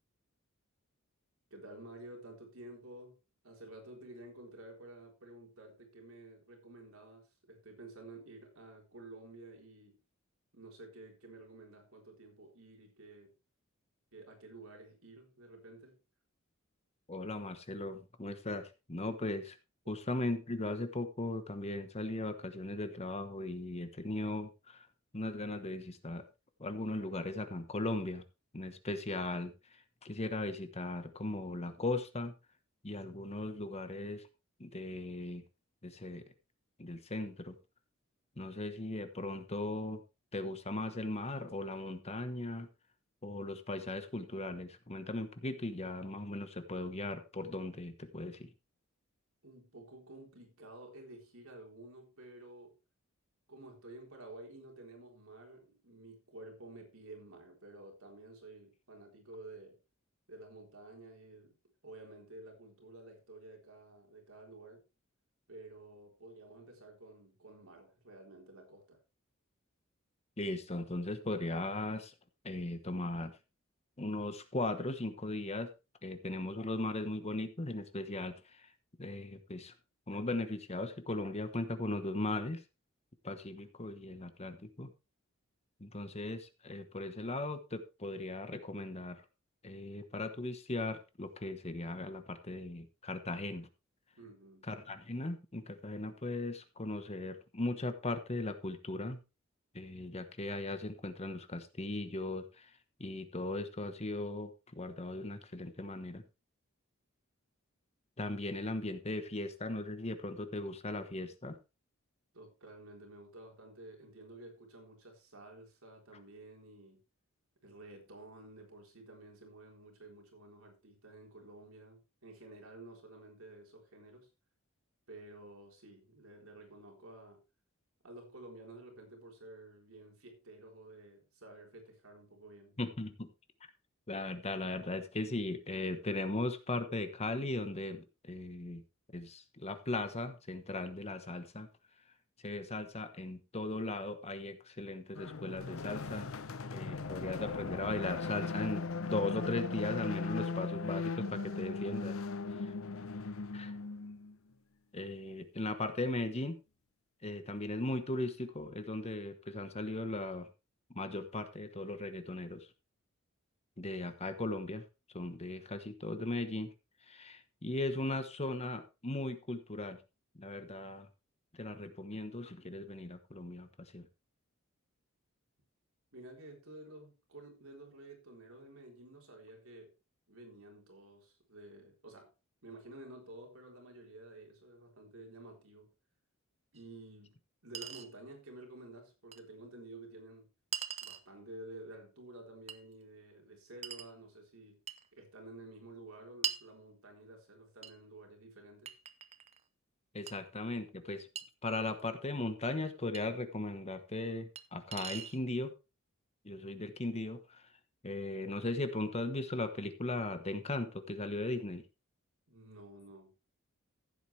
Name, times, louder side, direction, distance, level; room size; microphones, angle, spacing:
voice 1, 1.5-3.2 3.4-10.0 10.5-13.3 14.1-16.0 49.4-52.8 53.5-59.8 60.3-61.6 61.8-64.8 65.5-69.0 94.2-94.7 112.3-117.0 117.6-124.3 125.1-127.4 128.0-132.8 152.5-152.9 176.1-179.9 180.3-182.3 182.6-185.9 186.7-190.5 191.0-194.8 195.1-199.0 212.5-213.3, right 2 dB, 85° right, 4.0 m, -52 dB
voice 2, 17.1-19.6 19.9-24.9 25.1-26.2 26.6-28.2 28.5-32.3 32.8-34.3 34.6-35.4 35.8-36.2 36.8-37.6 38.4-40.0 40.3-42.7 43.2-48.5 70.4-72.1 72.4-73.3 74.0-75.7 76.0-78.7 79.0-79.7 80.1-82.6 83.2-84.9 85.8-89.2 89.6-93.7 94.7-99.2 99.7-102.7 103.0-106.2 108.2-111.6 132.8-133.3 134.1-138.8 139.1-141.7 142.4-146.3 146.7-152.2 153.5-153.7 154.9-156.6 157.2-160.5 160.9-162.7 163.8-164.8 165.1-166.7 167.1-170.0 170.3-171.1 171.6-174.1 200.1-201.3 201.6-205.7 206.4-207.6 208.0-211.8, left 2 dB, 30° left, 1.1 m, -38 dB
sound 1, 145.1-154.3, left 4 dB, 70° left, 0.7 m, -38 dB
Chink clink, 186.8-186.9 187.7-188.1 189.3-189.4 190.7-191.3 192.7-192.8 193.8-194.1 194.9-195.1 196.4-196.7 197.8-198.0 198.9-199.6 200.3-200.4 201.4-201.5 203.1-203.2 204.6-204.7 204.9-205.4, right 9 dB, 30° right, 0.7 m, -40 dB
15.0 x 8.2 x 3.3 m
head